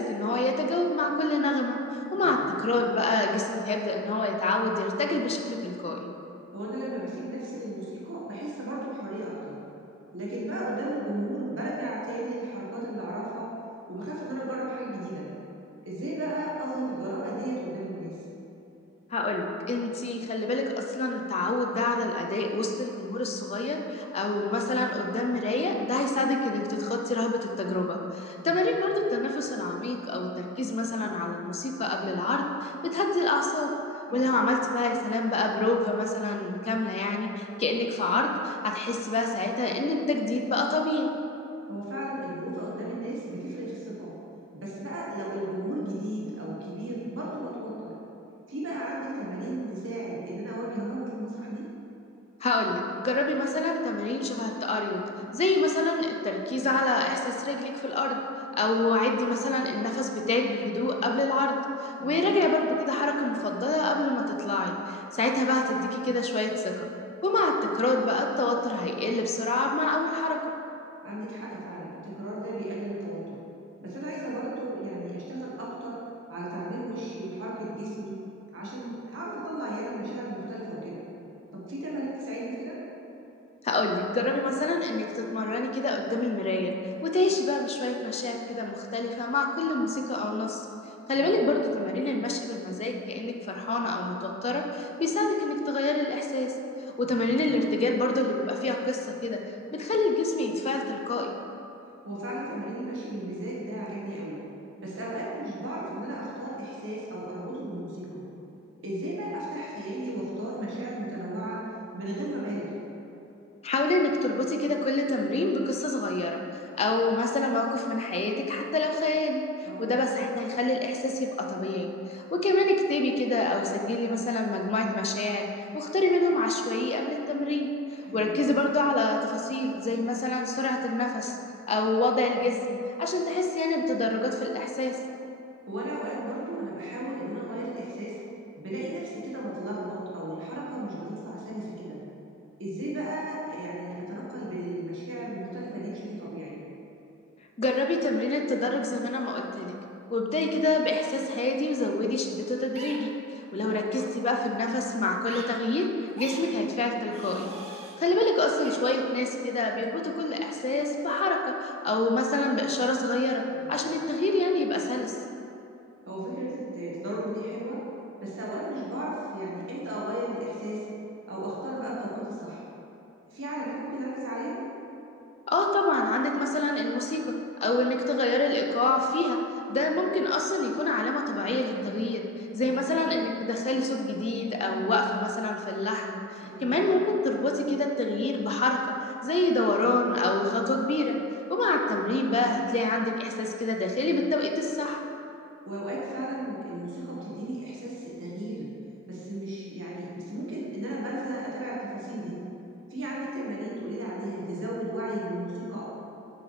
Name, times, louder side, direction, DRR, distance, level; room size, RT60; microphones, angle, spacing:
voice 1, 0.0-6.1 19.1-33.7 34.1-41.1 52.4-55.0 55.3-58.2 58.5-66.9 67.2-70.4 83.6-86.7 87.0-90.7 91.1-96.5 96.8-99.4 99.7-101.3 113.6-116.4 116.7-125.5 125.7-131.4 131.7-132.5 133.0-134.9 147.6-149.8 150.1-153.1 153.5-163.4 163.7-165.1 175.5-179.4 179.7-191.2 191.5-195.0, left 2 dB, 35° left, 3 dB, 0.5 m, -27 dB
voice 2, 2.1-2.5 6.5-9.6 10.1-13.5 13.9-15.3 15.8-18.2 28.3-28.7 34.1-34.4 41.7-44.1 44.5-48.0 48.5-51.7 62.0-62.3 71.0-73.4 73.8-76.0 76.3-78.2 78.5-81.0 81.5-82.8 91.1-91.4 97.0-97.3 102.0-104.4 104.8-108.3 108.8-111.6 111.9-112.7 119.6-120.0 128.0-128.4 135.7-138.2 138.6-142.0 142.6-146.6 153.6-154.0 163.5-163.7 166.0-167.8 168.2-170.9 171.3-172.6 173.3-174.6 182.6-182.9 186.4-186.9 195.6-198.7 199.0-202.4 202.9-205.8, right 1 dB, 90° right, -5 dB, 1.5 m, -35 dB
sound 1, 152.8-153.0 153.9-154.1 155.3-155.4 156.2-156.4 157.1-158.0 158.6-158.7, right 3 dB, 35° right, 0.7 m, -42 dB
6.5 x 5.9 x 3.3 m, 2.8 s
head